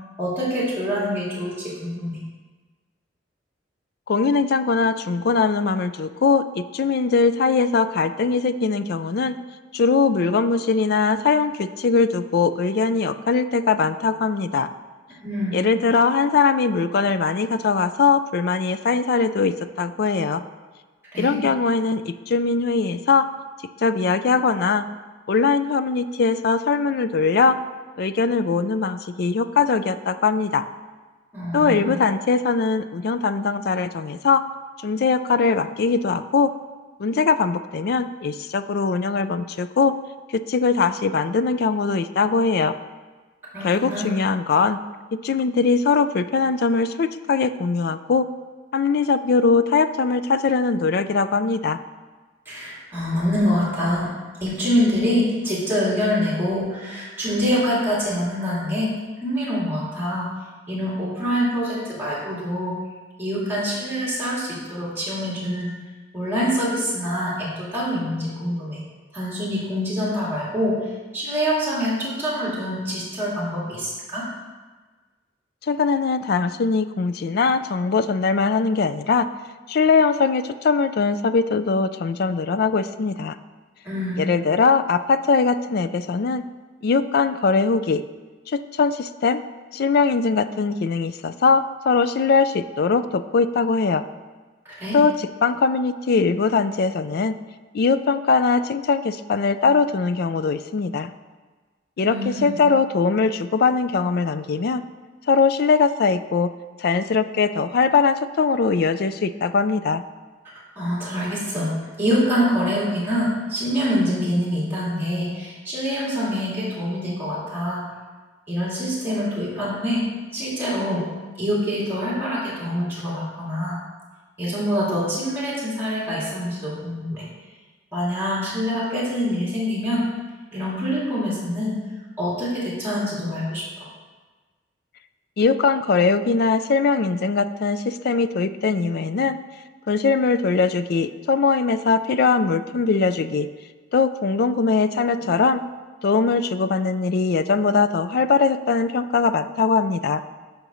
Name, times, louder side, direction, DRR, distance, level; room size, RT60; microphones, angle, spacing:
voice 1, 0.2-2.2 15.2-15.6 21.1-21.4 31.3-31.9 43.5-44.1 52.5-54.1 54.4-58.9 59.2-60.3 60.7-62.8 63.2-65.7 66.1-68.8 69.1-70.8 71.1-74.2 83.8-84.3 94.6-95.0 102.0-102.5 110.4-111.7 112.0-117.8 118.5-120.1 120.3-121.0 121.4-123.8 124.4-127.3 127.9-130.0 130.5-131.8 132.2-133.9, equal, 10° right, -8 dB, 2.7 m, -25 dB
voice 2, 4.1-9.3 9.7-14.7 15.5-20.4 21.2-23.3 23.8-24.9 25.3-27.6 28.0-30.6 31.5-34.4 34.8-36.5 37.0-39.9 40.3-42.7 43.6-44.8 45.1-48.3 48.7-51.8 75.7-79.3 79.7-83.3 84.2-86.4 86.8-88.0 88.5-89.4 89.7-94.0 94.9-95.1 95.4-97.4 97.7-101.1 102.0-104.8 105.3-106.5 106.8-110.0 135.4-139.4 139.9-143.5 143.9-145.6 146.0-150.2, left 4 dB, 55° left, 12 dB, 0.4 m, -21 dB
13.5 x 5.1 x 3.1 m, 1.3 s
head